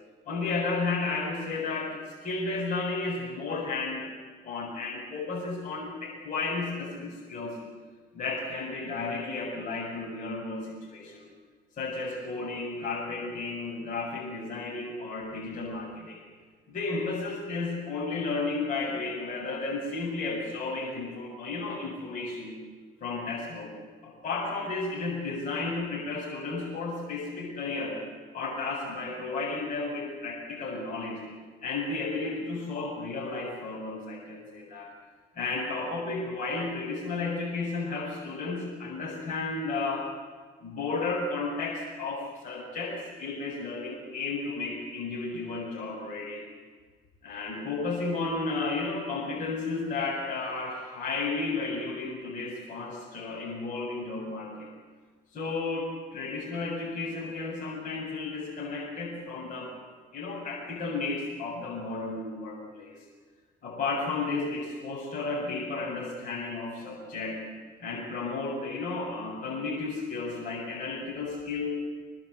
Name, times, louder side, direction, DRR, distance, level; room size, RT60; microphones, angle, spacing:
voice 1, 0.2-4.1 4.4-7.6 8.1-11.2 11.8-16.2 16.7-22.5 23.0-23.7 24.0-28.0 28.3-31.2 31.6-34.9 35.3-40.1 40.6-46.4 47.2-54.7 55.3-59.7 60.1-63.0 63.6-67.5 67.8-71.7, left 3 dB, 50° left, -4 dB, 7.7 m, -33 dB
24.0 x 20.5 x 8.4 m, 1.5 s
cardioid pair, 110°, 17 cm